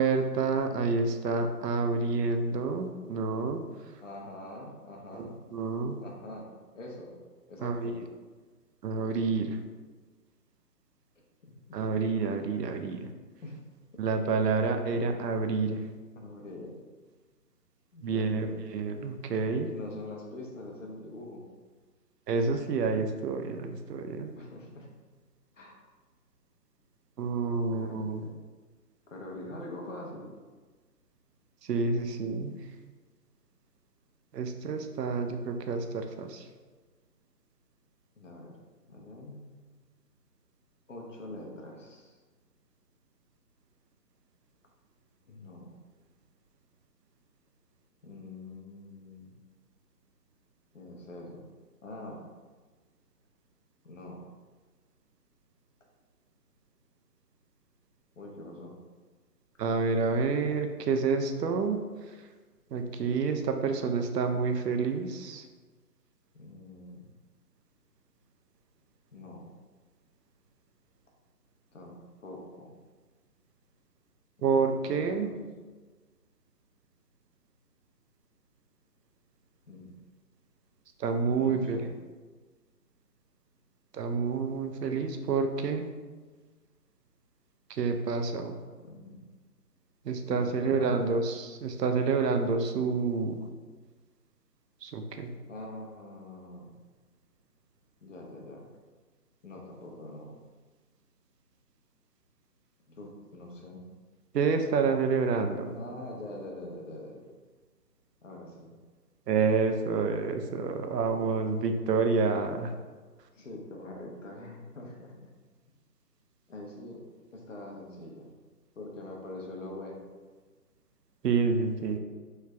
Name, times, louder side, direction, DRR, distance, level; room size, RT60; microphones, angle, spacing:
voice 1, 0.0-3.6 5.2-6.0 7.6-8.0 8.8-9.6 11.7-13.0 14.0-15.8 18.0-19.7 22.3-24.3 27.2-28.2 31.7-32.6 34.3-36.4 59.6-61.8 62.7-65.4 74.4-75.3 81.0-81.9 83.9-85.9 87.7-88.6 90.0-93.4 94.8-95.3 104.3-105.8 109.3-112.7 121.2-122.0, right 4 dB, 80° right, 6 dB, 0.6 m, -28 dB
voice 2, 4.0-5.4 6.0-6.5 6.8-7.1 7.5-8.0 11.4-11.8 13.4-13.6 16.2-16.8 17.9-18.6 19.7-21.4 24.4-24.9 25.6-25.8 27.7-28.3 29.1-30.3 38.2-38.5 38.9-39.5 40.9-42.2 45.3-45.7 48.0-49.3 50.7-51.4 51.8-52.3 53.8-54.2 58.2-58.7 66.3-67.1 69.1-69.5 71.7-72.0 72.2-72.7 74.4-75.5 79.7-79.9 81.3-81.9 88.8-89.2 90.3-91.0 95.5-96.7 98.0-98.7 99.4-100.3 102.9-103.8 105.7-107.2 108.2-108.7 113.3-115.3 116.5-117.0 117.3-118.3 118.8-120.0, left 1 dB, 50° left, -1 dB, 0.7 m, -44 dB
3.2 x 2.3 x 3.1 m, 1.4 s
hypercardioid pair, 170°, 48 cm